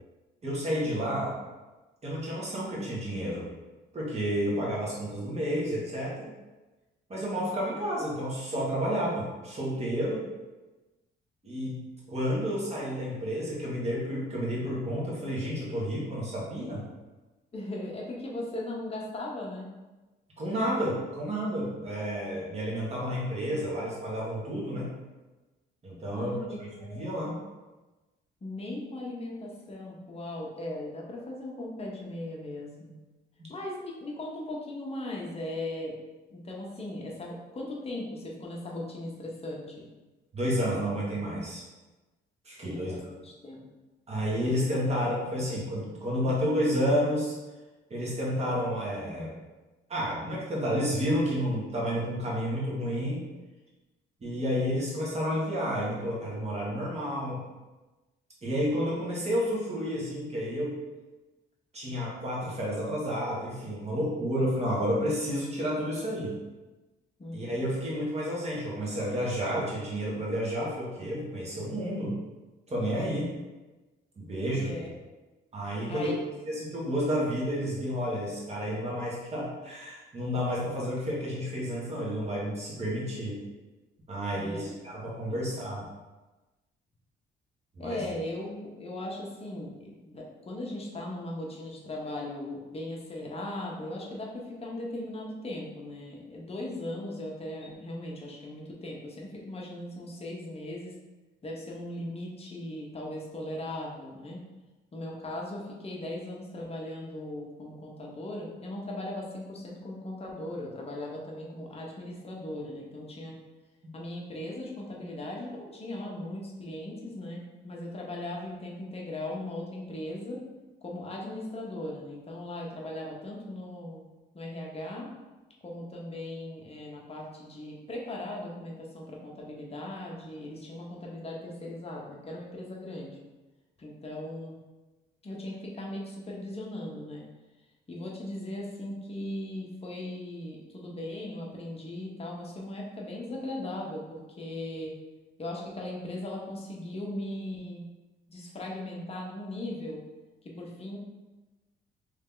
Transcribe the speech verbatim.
Eu saí de lá, eu não tinha noção que eu tinha dinheiro, porque eu pagava as contas do mês, etcétera. Mas eu mal ficava em casa, então eu só trabalhava, solteiro. E quando eu saí da empresa, que eu me dei por, que eu me dei por conta, eu falei, gente, eu tô rico, eu não sabia. É porque você não gastava, né? Com nada, com nada. É, me alimentava na empresa, lá eles pagavam tudo, né? Então eu Ah, praticamente vivia lá. nem com alimentação. Uau, é, aí dá para fazer um bom pé de meia mesmo. Mas me, me conta um pouquinho mais. É, então, assim, essa, ro- quanto tempo você ficou nessa rotina estressante? Dois anos, não aguentei mais. Fiquei É dois bastante tempo. Aí eles tentaram, foi assim, quando, quando bateu dois anos, eles tentaram, é, ah, não é que tentaram, eles viram que não estava indo para um caminho muito ruim, e aí eles começaram a aliviar, aí me colocaram no horário normal, e aí quando eu comecei a usufruir, assim, porque aí eu tinha quatro férias atrasadas, enfim, uma loucura, eu falei, não, agora eu preciso tirar tudo isso aí. E aí eu Uhum. fiquei muito mais ausente, eu comecei a viajar, eu tinha dinheiro para viajar, falei, o quê? Vou conhecer o mundo, tô nem aí, beijo. É, Aí quando eu aí, comecei a sentir o gosto da vida, eles viram, olha, esse cara aí não dá mais pra, não dá mais pra fazer o que, foi- que a gente fez antes, não, ele não vai se permitir. Aí eles é, ficaram pra conversar, mas é, eu, eu acho assim, da- quando a gente está numa rotina de trabalho bem acelerada, eu acho que dá para ficar um determinado tempo, né? É Dois anos eu até, realmente, eu acho que é muito tempo. Eu sempre fico imaginando se uns seis meses deve ser um limite talvez tolerável, né? No meu caso, eu fiquei dez anos trabalhando como contadora. Eu não trabalhava cem por cento como contadora, eu trabalhava também como administradora, né? Então, tinha a minha empresa de contabilidade, então tinha lá muitos clientes, né? Mas eu trabalhava em tempo integral numa outra empresa como administradora, né? Então lá eu trabalhava tanto no, no R H, como também eh, na parte de preparar a documentação para contabilidade. Eles tinham uma contabilidade terceirizada, né? Porque era uma empresa grande. Então eu tinha que ficar meio que supervisionando, né? E vou te dizer assim que foi tudo bem, eu aprendi e tal, mas foi uma época bem desagradável, porque eu acho que aquela empresa ela conseguiu me desfragmentar num nível que por fim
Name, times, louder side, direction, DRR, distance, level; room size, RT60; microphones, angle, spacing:
voice 1, 0.4-1.3 2.0-3.5 3.9-6.3 7.1-10.2 11.4-11.8 12.1-16.8 20.4-24.9 25.8-26.3 26.9-27.4 33.4-33.5 40.3-41.6 42.4-42.9 44.1-47.3 47.9-49.4 49.9-53.3 54.2-57.4 58.4-60.8 61.7-66.3 67.3-72.1 72.7-73.3 74.2-74.7 75.5-76.1 76.5-83.4 84.1-85.8 87.7-88.0, equal, 35° right, -5 dB, 1.4 m, -30 dB
voice 2, 17.5-19.7 26.1-27.4 28.4-32.9 33.5-35.9 36.3-39.8 42.6-43.6 67.2-67.6 74.6-75.0 75.9-76.2 84.4-84.7 85.3-85.4 87.8-100.9 101.4-104.4 104.9-113.3 113.9-120.4 120.8-124.0 124.3-125.1 125.6-133.2 133.8-134.6 135.2-137.2 137.9-144.9 145.4-147.8 148.3-150.0 150.4-151.0, left 1 dB, 30° left, -2 dB, 0.9 m, -38 dB
3.2 x 2.8 x 3.7 m, 1.1 s
cardioid pair, 90°, 20 cm